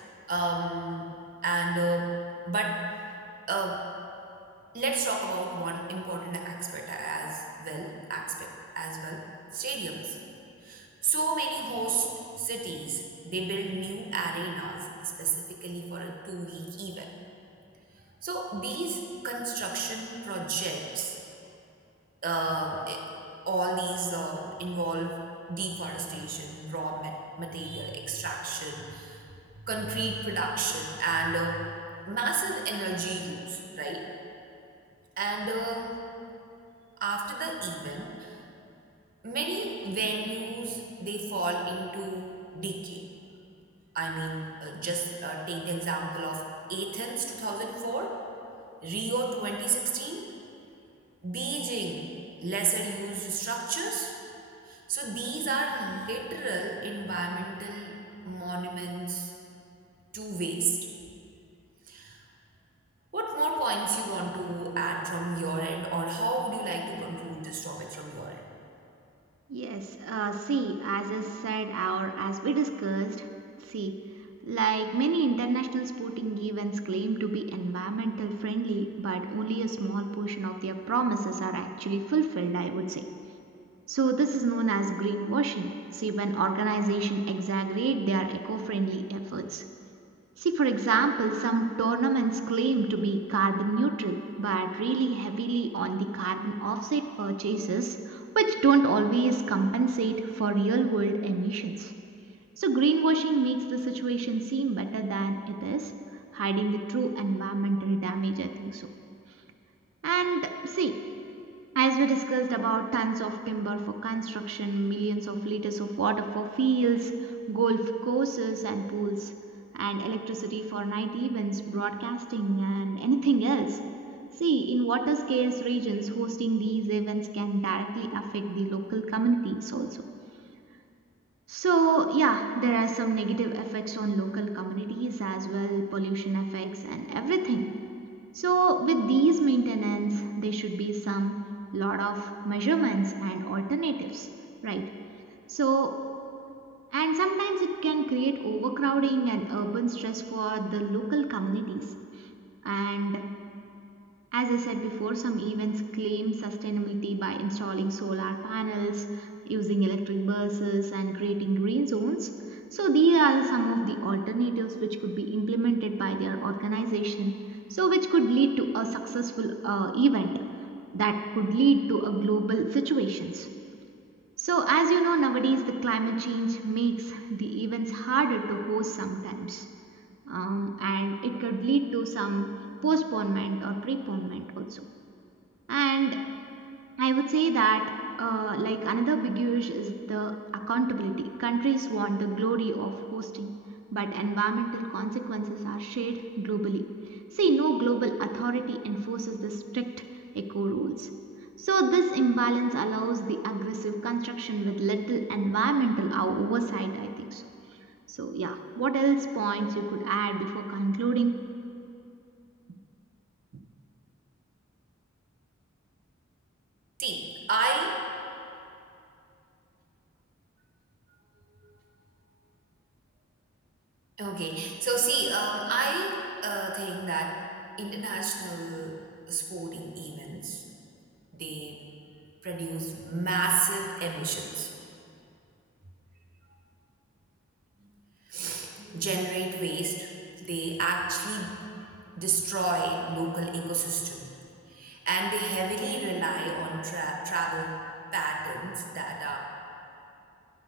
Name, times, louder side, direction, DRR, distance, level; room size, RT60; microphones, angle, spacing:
voice 1, 0.3-1.1 1.4-2.2 2.5-2.9 3.5-3.9 4.7-9.3 9.5-10.2 10.6-12.1 12.4-17.1 18.2-21.2 22.2-23.1 23.5-25.2 25.5-29.2 29.6-31.7 32.1-34.1 35.2-36.0 37.0-38.4 39.2-43.1 43.9-48.2 48.8-50.3 51.2-52.1 52.4-54.1 54.6-59.3 60.1-60.8 61.9-62.2 63.1-68.4 217.0-218.0 224.2-227.4 227.8-230.6 231.3-231.8 232.4-234.7 237.8-237.9 238.3-240.1 240.4-241.6 242.2-244.3 244.7-247.8 248.1-249.4, right 3 dB, 45° right, 2 dB, 0.8 m, -31 dB
voice 2, 69.5-73.3 73.7-73.9 74.5-83.0 83.9-89.6 90.4-101.9 102.6-105.9 106.3-108.9 110.0-111.0 111.8-119.3 119.7-123.8 124.4-130.0 131.5-137.7 138.3-141.3 141.7-144.3 144.6-144.8 145.5-145.9 146.9-151.8 152.2-152.3 152.6-153.2 154.3-167.3 167.7-170.3 170.9-173.5 174.4-179.7 180.3-182.5 182.8-184.8 185.7-186.2 187.0-187.8 188.2-190.3 190.7-193.5 193.9-196.8 197.1-199.8 200.3-201.1 201.6-207.4 208.1-211.3 212.7-212.8, right 4 dB, 90° right, 7 dB, 0.4 m, -27 dB
11.0 x 6.2 x 4.9 m, 2.6 s
head